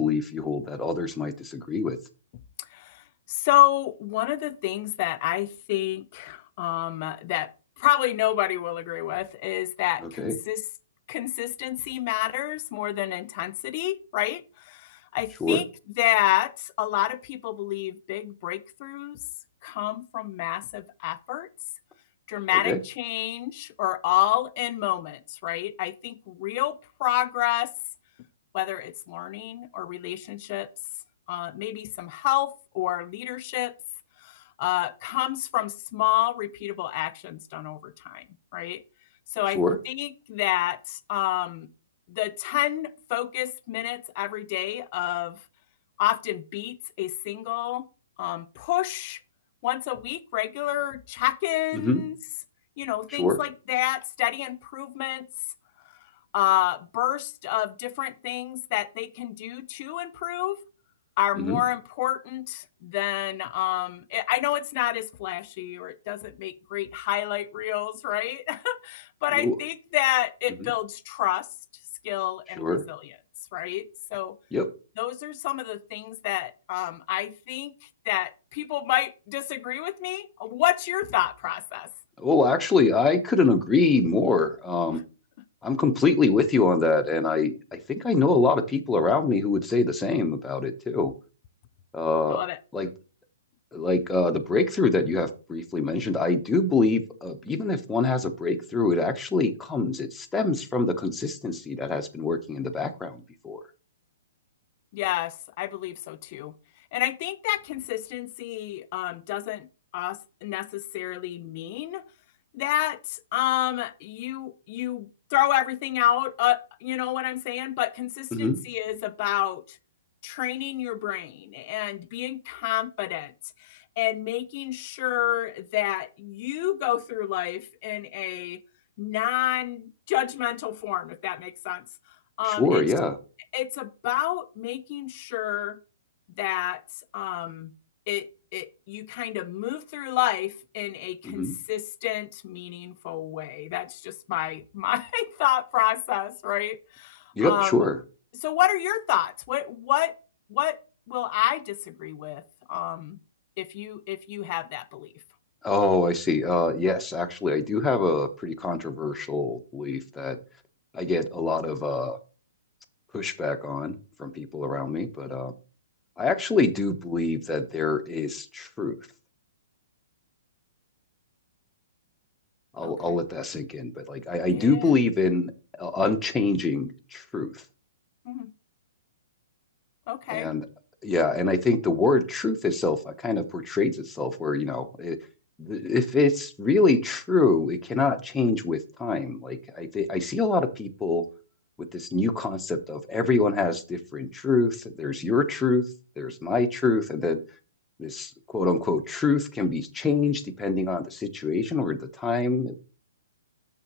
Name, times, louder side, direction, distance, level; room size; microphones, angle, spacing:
voice 1, 0.0-2.0 10.0-10.4 15.4-15.6 22.6-22.8 39.6-39.8 51.7-52.0 53.2-53.4 61.4-61.6 69.3-69.6 72.6-72.8 74.5-74.7 82.2-85.0 85.6-91.1 91.9-92.4 92.7-92.9 93.7-103.6 118.3-118.6 132.4-133.2 141.2-141.6 147.4-148.0 155.6-160.4 160.9-162.2 163.1-165.5 166.2-169.0 172.8-175.5 175.8-177.6 180.3-180.7 181.0-185.2 185.6-191.3 191.8-195.9 196.2-197.4 198.0-202.8, left 3 dB, 10° left, 0.9 m, -25 dB
voice 2, 2.7-7.5 7.8-10.6 11.1-15.7 16.0-19.2 19.6-21.5 22.3-27.7 28.5-30.7 31.3-33.7 34.2-38.2 38.5-38.8 39.3-41.7 42.1-45.4 46.0-47.9 48.2-49.2 49.6-52.2 52.8-55.3 56.3-60.6 61.2-71.5 72.0-73.0 73.5-74.4 75.0-77.7 78.1-81.9 92.3-92.6 104.9-106.5 106.9-109.7 109.9-112.0 112.5-119.8 120.2-123.3 123.6-128.6 129.0-131.8 132.4-132.8 133.5-135.8 136.4-136.8 137.1-137.7 138.1-138.3 138.5-147.8 148.4-150.1 150.5-150.8 151.1-152.4 152.7-153.2 153.6-155.1 172.8-173.2 174.5-174.9 178.3-178.5 180.1-180.5, left 16 dB, 40° left, 0.5 m, -28 dB
6.9 x 5.7 x 4.0 m
hypercardioid pair, 150°, 0 cm